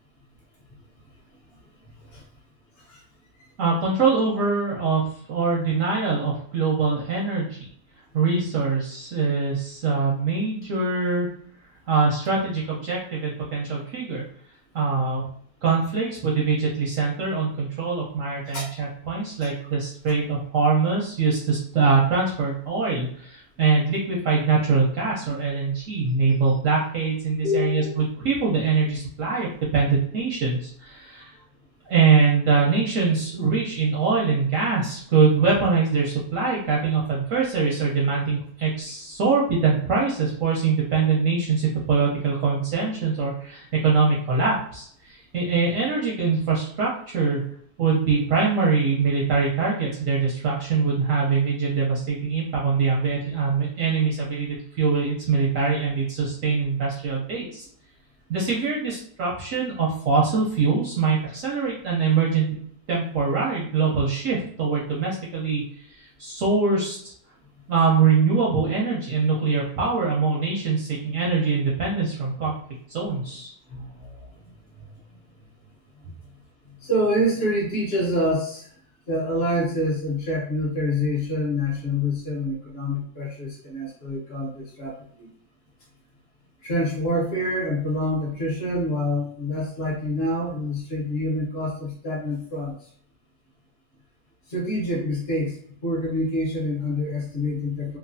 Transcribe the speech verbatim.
Uh, control over of or denial of global energy resource is a major uh, strategic objective and potential trigger. Uh, Conflicts would immediately center on control of maritime checkpoints like the Strait of Hormuz, used to uh, transport oil and liquefied natural gas or L N G. Naval blockades in these areas would cripple the energy supply of dependent nations, and uh, nations rich in oil and gas could weaponize their supply, cutting off adversaries or demanding exorbitant prices, forcing dependent nations into political contentions or economic collapse. E- e- energy infrastructure would be primary military targets. Their destruction would have immediate devastating impact on the ave- um, enemy's ability to fuel its military and its sustained industrial base. The severe disruption of fossil fuels might accelerate an emergent temporary global shift toward domestically sourced um, renewable energy and nuclear power among nations seeking energy independence from conflict zones. So history teaches us that alliances attract militarization, nationalism, and economic pressures can escalate conflicts rapidly. Trench warfare and prolonged attrition, while less likely now, illustrate the human cost of stagnant fronts. Strategic mistakes, poor communication, and underestimating technology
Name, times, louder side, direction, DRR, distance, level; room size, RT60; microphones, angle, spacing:
voice 1, 3.6-5.0 5.3-7.6 8.1-11.3 11.9-14.2 14.7-15.3 15.6-31.3 31.9-47.4 47.8-57.7 58.3-62.5 62.9-65.6 65.9-67.0 67.7-72.6 72.9-73.5, right 4 dB, 65° right, -3 dB, 0.8 m, -23 dB
voice 2, 27.4-27.9 73.3-73.4 73.7-74.9 76.6-78.7 79.1-85.3 86.6-92.9 94.5-98.0, left 1 dB, 45° left, -2 dB, 0.8 m, -27 dB
3.1 x 2.3 x 2.5 m, 0.62 s
omnidirectional pair, 1.9 m